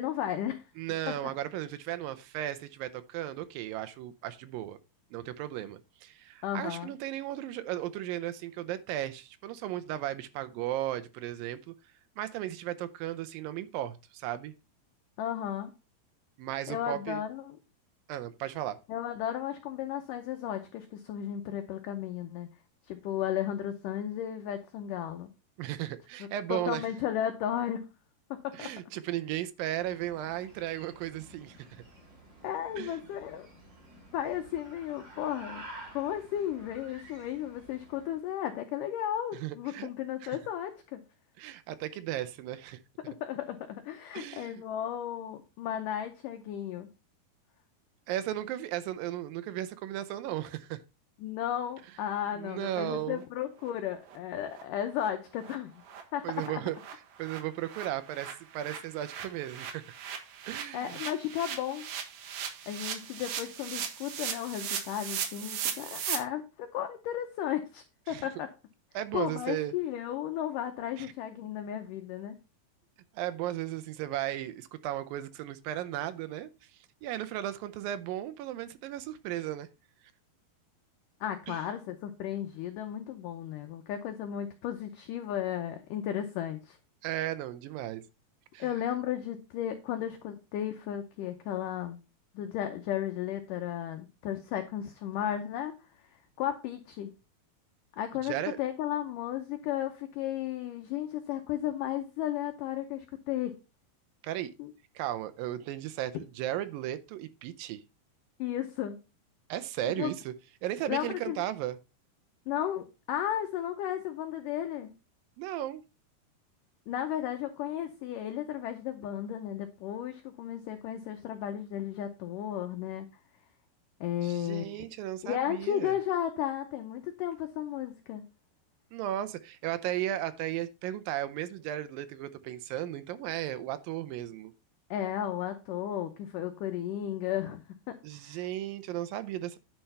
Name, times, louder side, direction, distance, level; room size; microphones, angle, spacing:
voice 1, 0.0-0.6 1.1-1.2 6.4-6.9 15.2-15.7 16.7-17.6 18.9-22.5 22.9-25.3 26.2-27.8 28.4-28.7 32.4-33.5 34.1-35.6 35.9-41.0 43.1-46.9 51.2-55.7 56.1-56.6 60.7-61.9 62.7-68.5 69.1-72.4 81.2-86.8 88.6-92.0 92.3-95.7 96.4-97.1 98.0-103.6 104.6-104.7 108.4-109.0 110.0-110.1 110.9-111.4 112.5-114.9 116.9-123.1 124.0-124.8 125.2-128.2 134.9-138.0 138.2-138.4, left 11 dB, 75° left, 2.0 m, -34 dB
voice 2, 0.8-4.8 5.1-11.7 12.2-14.5 16.4-17.2 18.1-18.8 25.6-26.9 28.5-31.8 32.8-33.0 39.3-39.9 40.2-40.4 41.4-42.8 44.1-44.6 48.1-50.8 52.3-53.2 56.2-56.8 57.2-59.8 60.5-61.0 68.1-68.3 68.9-69.7 71.0-71.1 73.1-76.5 77.0-79.7 81.5-81.6 87.0-88.0 88.5-88.7 98.2-98.6 104.2-104.5 105.0-107.8 109.5-110.3 110.6-111.8 115.4-115.8 124.2-125.9 128.9-134.5 138.0-139.6, right 13 dB, 80° right, 2.1 m, -35 dB
sound 1, 29.6-38.3, right 1 dB, 45° right, 5.8 m, -51 dB
sound 2, 53.2-53.3 53.6-53.7 54.1-54.2 54.5-54.6 55.0-55.1 55.4-55.5 55.9-56.0 56.3-66.2, right 8 dB, 65° right, 3.0 m, -38 dB
10.5 x 4.5 x 5.4 m
omnidirectional pair, 4.6 m